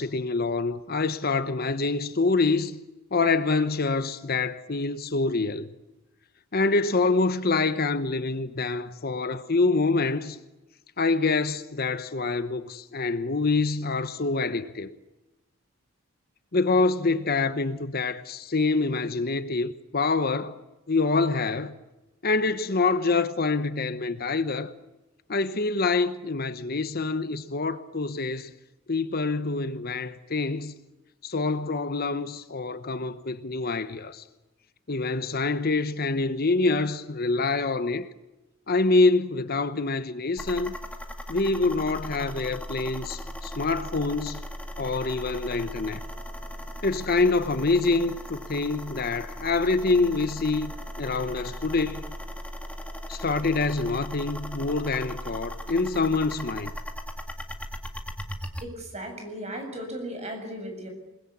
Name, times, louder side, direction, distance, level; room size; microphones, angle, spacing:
voice 1, 0.0-2.8 3.1-5.7 6.5-10.4 11.0-15.0 16.5-20.6 20.9-21.7 22.2-24.7 25.3-28.5 28.9-30.7 31.2-34.2 34.9-38.1 38.7-40.7 41.3-44.4 44.8-46.0 46.8-50.7 51.0-52.0 53.1-56.7, left 3 dB, 50° left, 1.0 m, -26 dB
sound 1, 40.4-58.7, equal, 5° left, 2.0 m, -38 dB
voice 2, 58.6-60.9, right 1 dB, 35° right, 7.6 m, -36 dB
28.0 x 21.0 x 8.5 m
head